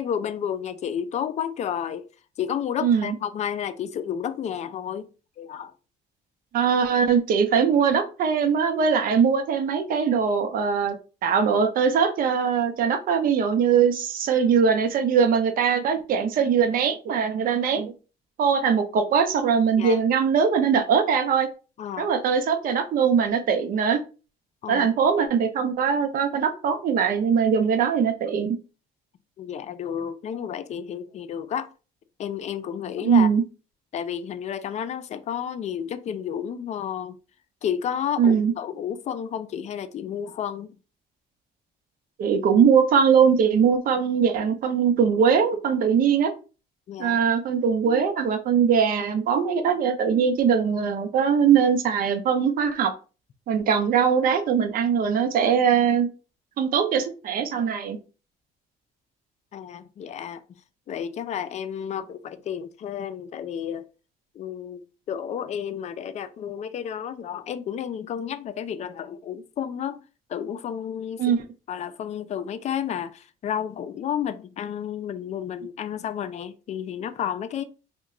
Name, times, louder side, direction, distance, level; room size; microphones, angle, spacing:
voice 1, 0.0-2.0 2.4-5.1 5.4-5.7 19.8-20.0 21.8-22.1 24.6-24.9 29.4-31.7 32.2-33.3 33.9-37.2 37.6-40.7 46.9-47.2 59.5-60.4 60.9-63.9 64.4-64.8 65.1-70.0 70.3-71.4 71.7-77.6, left 8 dB, 45° left, 0.4 m, -31 dB
voice 2, 2.8-3.1 6.5-10.9 11.2-17.9 18.4-21.5 22.0-24.0 24.7-28.6 33.0-33.4 38.2-38.5 42.2-46.3 47.0-52.9 53.5-56.1 56.6-58.0 71.2-71.4, right 6 dB, 55° right, 0.6 m, -21 dB
2.9 x 2.2 x 3.6 m
cardioid pair, 110°, 17 cm